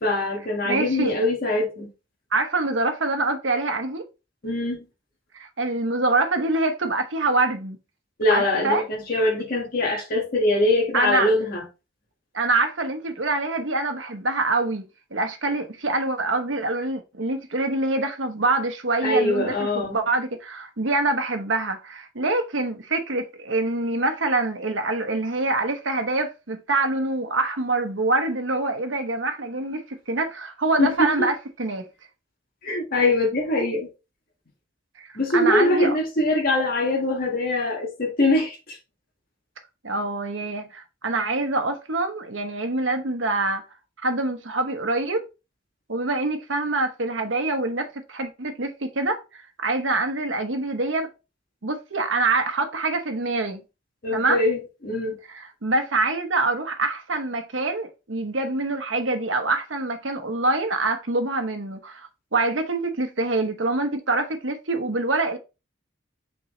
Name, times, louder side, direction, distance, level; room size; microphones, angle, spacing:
voice 1, 0.0-1.9 4.4-4.8 8.2-11.6 19.0-20.0 30.8-31.3 32.6-33.9 35.2-38.8 54.0-54.6 54.8-55.2, left 2 dB, 50° left, 1.8 m, -23 dB
voice 2, 0.6-1.2 2.3-4.0 5.3-7.8 8.3-8.8 10.9-11.3 12.3-14.8 15.1-31.9 35.0-35.9 39.8-43.6 44.0-45.3 45.9-51.1 51.6-53.6 54.1-54.4 55.3-65.4, right 2 dB, 80° right, 1.1 m, -25 dB
6.7 x 4.6 x 3.2 m
head